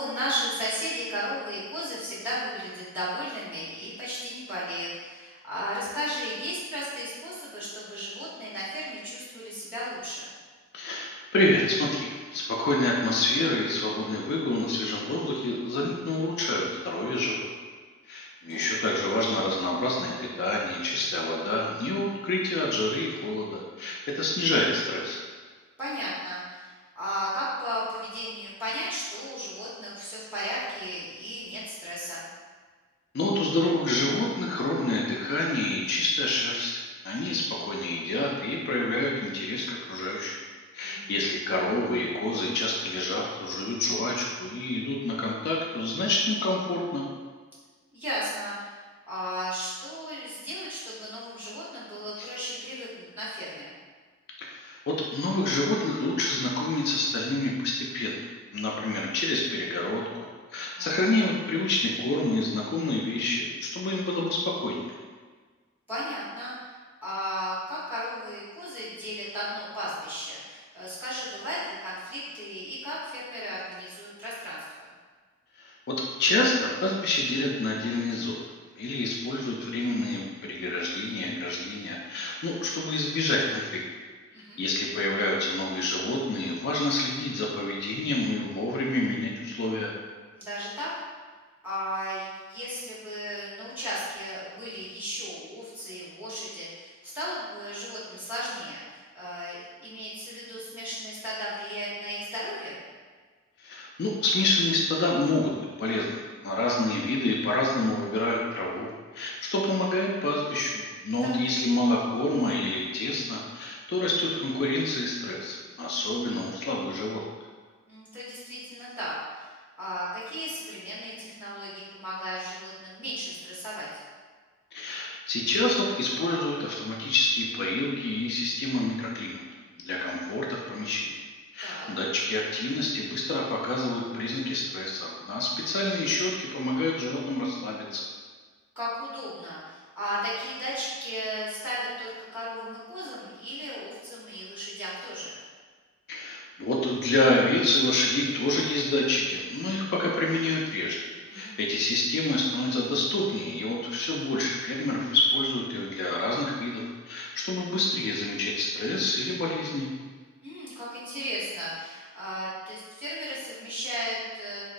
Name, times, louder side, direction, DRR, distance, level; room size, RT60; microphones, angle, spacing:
voice 1, 0.0-10.3 18.4-18.7 25.8-32.2 40.8-41.2 47.9-48.8 49.1-53.7 60.8-61.2 65.9-66.5 67.0-74.9 84.3-84.6 90.3-90.9 91.6-102.8 111.1-111.4 117.9-124.0 131.6-131.9 138.8-145.3 151.2-151.6 160.4-164.6, equal, 10° right, -11 dB, 0.9 m, -35 dB
voice 2, 10.7-17.5 18.1-20.1 20.4-25.2 33.1-36.8 37.0-40.5 40.7-47.0 52.2-52.3 54.4-58.2 58.5-64.9 75.6-78.4 78.8-83.8 84.6-89.9 103.6-117.2 124.7-129.4 129.8-131.1 131.5-138.1 146.1-151.1 151.3-159.9, left 2 dB, 55° left, -2 dB, 0.3 m, -28 dB
2.9 x 2.2 x 2.4 m, 1.5 s
head